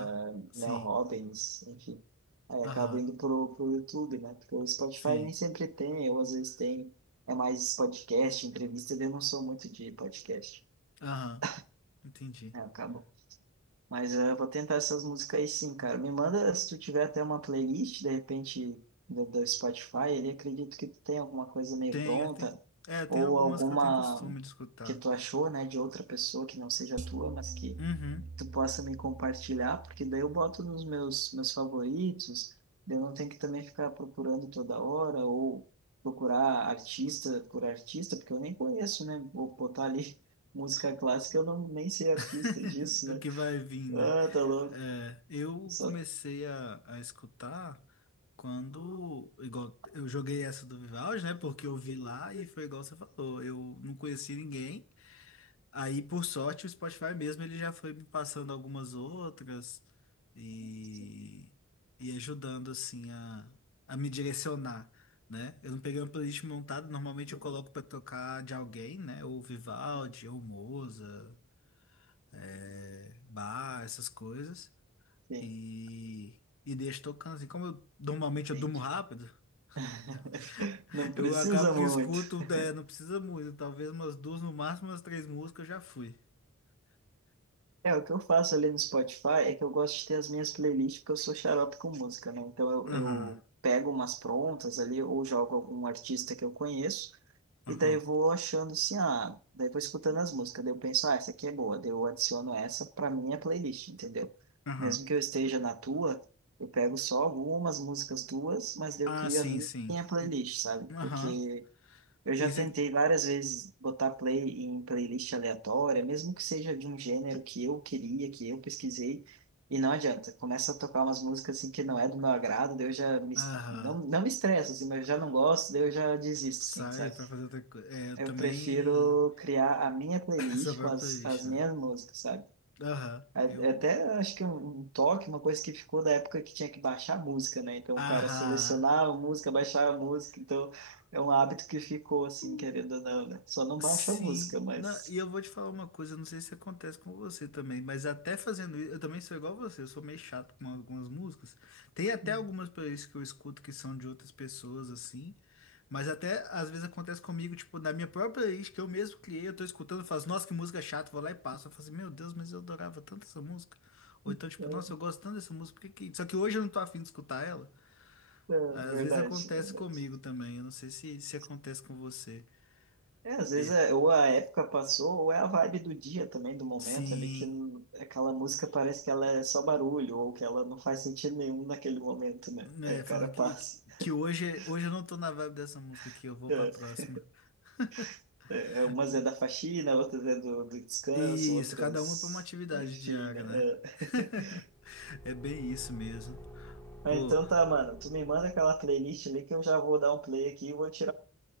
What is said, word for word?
né, o Sim. Robbins, enfim. Aí acaba Aham. indo pro, pro YouTube, né? Porque o Spotify nem Sim. sempre tem, ou às vezes tem, é mais podcast, entrevista, eu não sou muito de podcast. Aham. Entendi. É, acaba. Mas eh, eu vou tentar essas músicas aí sim, cara. Me manda se tu tiver até uma playlist, de repente, do, do Spotify, ele acredito que tu tem alguma coisa meio Tenho, tem. pronta, É, tem ou algumas que eu tenho alguma costume de que escutar. tu achou, né, de outra pessoa que não seja tua, mas que Uhum. tu possa me compartilhar, porque daí eu boto nos meus, meus favoritos, daí eu não tenho que também ficar procurando toda hora, ou procurar artista por artista, porque eu nem conheço, né? Vou botar ali música clássica, eu não nem sei artista disso, O né? que vai vir, né? Ah, tá louco. É, eu Só... comecei a, a escutar quando, igual, eu joguei essa do Vivaldi, né? Porque eu vi lá e foi igual você falou, eu não conheci ninguém. Aí, por sorte, o Spotify mesmo, ele já foi me passando algumas outras e, e ajudando, assim, a, a me direcionar, né? Eu não peguei uma playlist montada, normalmente eu coloco pra tocar de alguém, né? Ou Vivaldi, ou Moza, é, Bach, essas coisas. Sim, E, e deixo tocando, assim. Como eu, normalmente eu durmo entendi. rápido, Não eu precisa acabo que muito. escuto, é, não precisa muito, talvez umas duas, no máximo umas três músicas eu já fui. É, o que eu faço ali no Spotify é que eu gosto de ter as minhas playlists, porque eu sou xarope com música, né? Então eu, Aham, eu pego umas prontas ali, ou jogo algum artista que eu conheço, e daí eu aham. vou achando assim, ah, daí vou escutando as músicas, daí eu penso, ah, essa aqui é boa, daí eu adiciono essa pra minha playlist, entendeu? Mesmo Aham. que eu esteja na tua, eu pego só algumas músicas tuas, mas daí eu Ah, crio a sim, sim. minha playlist, sabe? Aham. Porque eu já Isso é. tentei várias vezes botar play em playlist aleatória, mesmo que seja de um gênero que eu queria, que eu pesquisei, e não adianta. Começa a tocar umas músicas assim que não é do meu agrado, daí eu já me, não, Aham. não me estresso, assim, mas eu já não gosto, daí eu já desisto, assim, Sai sabe? pra fazer outra coisa. É, eu Eu também. prefiro criar a minha Essa playlist com própria as, playlist, as né? minhas músicas, sabe? Aham. É- é Eu. Até acho que um, um toque, uma coisa que ficou da época que tinha que baixar a música, né? Então o cara Aham. selecionava a música, baixava a música, então é um hábito que ficou assim, querendo ou não, né? Só não baixa a música, Sim. Não, e mas eu vou te falar uma coisa, não sei se acontece com você também, mas até fazendo isso, eu também sou igual você, eu sou meio chato com algumas músicas. Tem até algumas playlists que eu escuto que são de outras pessoas, assim. Mas até às vezes acontece comigo, tipo, na minha própria playlist que eu mesmo criei, eu tô escutando e faço, nossa, que música chata, vou lá e passo. Eu falo assim, meu Deus, mas eu adorava tanto essa música. Ou então, tipo, nossa, eu é, gosto tanto dessa música, por que que... Só que hoje eu não tô afim de escutar ela. é Às vezes verdade, acontece verdade. comigo também, eu não sei se, se acontece com você. É, às vezes E- é, ou a época passou, ou é a vibe do dia também, do momento ali, que Sim, não- aquela música parece que ela é só barulho, ou que ela não faz sentido nenhum naquele momento, né? Aí o né, cara fala que, passa. que hoje, hoje eu não tô na vibe dessa música aqui, eu vou pra próxima. É, é, umas é da faxina, outras é do, do descanso, Isso, cada uma pra uma outras, atividade enfim, diária, né? né? É bem isso mesmo. Ah, Pô, então tá, mano. Tu me manda aquela playlist ali que eu já vou dar um play aqui e vou tirar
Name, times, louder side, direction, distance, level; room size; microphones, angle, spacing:
voice 1, 0.0-2.0 2.5-6.9 7.3-10.6 11.4-11.6 12.5-13.0 13.9-18.8 19.1-22.5 23.1-24.4 24.8-27.8 28.4-32.5 32.9-35.6 36.0-40.1 40.5-43.2 43.9-44.8 45.7-45.9 61.0-61.1 75.3-75.5 78.5-78.7 79.8-82.2 82.6-82.7 87.8-93.4 93.6-97.1 97.7-104.3 104.8-106.2 106.6-111.6 112.3-119.4 119.7-127.3 128.2-132.5 133.4-145.0 152.2-152.3 164.3-164.9 168.5-169.8 173.2-183.8 184.6-184.7 185.9-186.2 186.5-187.1 188.0-188.1 188.5-192.4 192.7-194.6 197.0-201.1, right 4 dB, 80° right, 0.9 m, -32 dB
voice 2, 0.5-0.9 2.6-3.0 5.1-5.3 10.1-10.2 11.0-11.4 12.0-12.5 21.9-22.6 22.9-25.0 27.8-28.3 40.8-40.9 42.2-44.1 44.7-47.8 48.4-59.8 60.4-61.5 62.0-63.6 63.9-64.9 65.3-71.4 72.3-74.7 75.4-76.4 76.7-79.3 79.7-79.8 80.4-86.2 92.9-93.4 97.7-98.0 100.1-100.2 104.7-105.0 109.1-110.3 110.9-111.4 111.9-112.0 112.4-112.7 123.4-124.0 126.6-129.2 130.4-131.6 132.8-133.8 138.0-138.8 142.4-142.7 143.8-167.7 168.0-168.4 168.7-172.4 173.5-173.7 176.8-177.5 182.7-183.6 184.0-187.2 187.7-188.1 188.4-189.0 191.1-193.6 194.0-196.8 197.1-197.4, left 4 dB, 65° left, 0.9 m, -38 dB
sound 1, 27.0-31.3, right 3 dB, 35° right, 0.6 m, -45 dB
Car / Engine, 194.7-199.2, equal, 10° left, 2.1 m, -49 dB
19.0 x 12.5 x 3.8 m
head